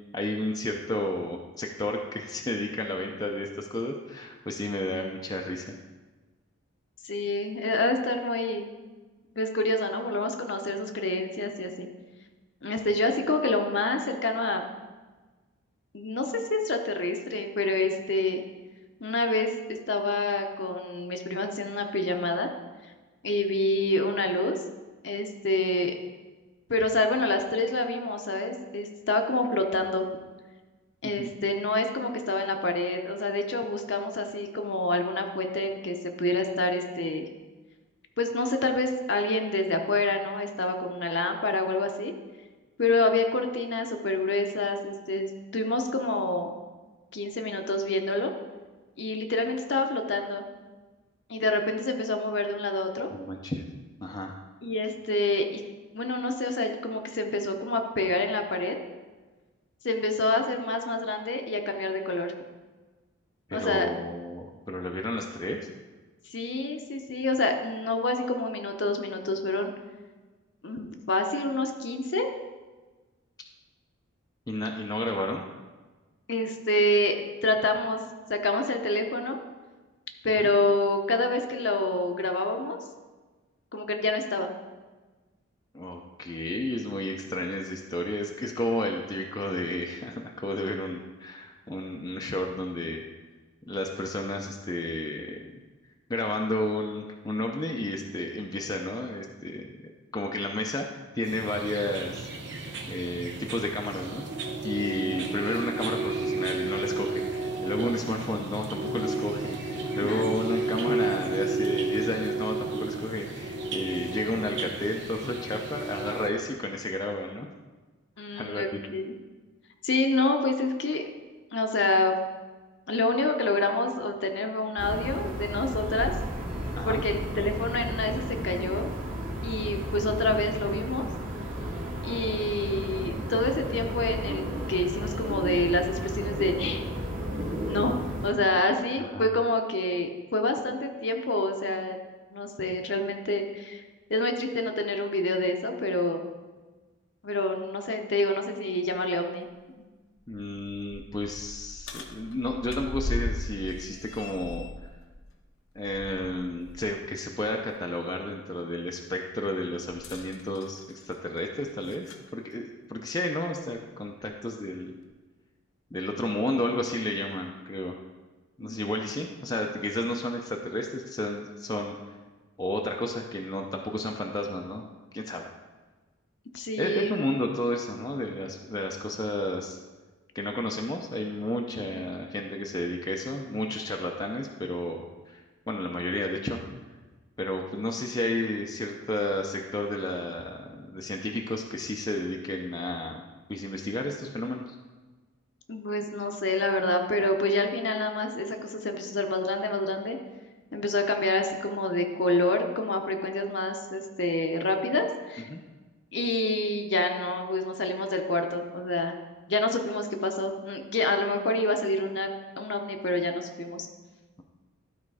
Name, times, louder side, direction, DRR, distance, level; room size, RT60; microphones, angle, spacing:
voice 1, 0.1-5.8 31.2-31.3 53.1-53.7 54.0-54.3 63.5-65.7 74.5-75.4 80.4-80.5 85.7-93.0 93.7-95.6 96.1-99.7 100.1-100.9 101.1-102.3 102.9-104.2 104.6-117.5 118.3-118.8 126.8-127.0 139.0-139.2 150.3-154.7 155.7-164.9 165.9-167.9 168.6-171.9 172.6-174.8 175.1-175.5 176.8-179.8 180.3-185.0 185.3-185.4 185.7-186.6 187.4-193.2 193.5-194.6 205.5-205.6, left 1 dB, 20° left, 2 dB, 0.6 m, -32 dB
voice 2, 7.0-8.7 9.4-11.9 12.6-14.6 15.9-18.4 19.0-22.5 23.2-24.6 25.0-25.9 26.7-30.0 31.0-37.3 38.2-42.1 42.8-46.6 47.1-48.3 49.0-50.4 51.3-53.1 54.6-55.6 55.9-58.8 59.8-62.3 63.5-63.9 66.3-69.7 70.6-72.3 76.3-78.0 78.3-79.4 80.2-82.8 83.7-84.5 109.9-110.3 118.2-119.1 119.8-121.0 121.5-122.2 122.9-126.1 126.8-128.9 129.4-131.1 132.0-136.8 137.7-138.0 138.2-142.0 142.3-143.8 144.1-146.3 147.2-149.5 149.8-149.9 168.6-168.8 176.5-177.2 181.7-182.0 195.7-200.2 200.7-205.5 206.1-209.2 209.5-212.3 212.6-213.9, left 2 dB, 60° left, 5 dB, 0.8 m, -27 dB
sound 1, 101.2-116.3, right 3 dB, 55° right, 0.8 m, -32 dB
sound 2, 124.8-138.3, equal, 40° right, 1.8 m, -33 dB
sound 3, 148.9-149.0 149.5-149.6 150.2-156.9 157.3-157.5 159.9-162.3 163.3-163.4 164.2-164.3, left 2 dB, 90° left, 0.9 m, -38 dB
12.0 x 4.3 x 4.9 m, 1.3 s
head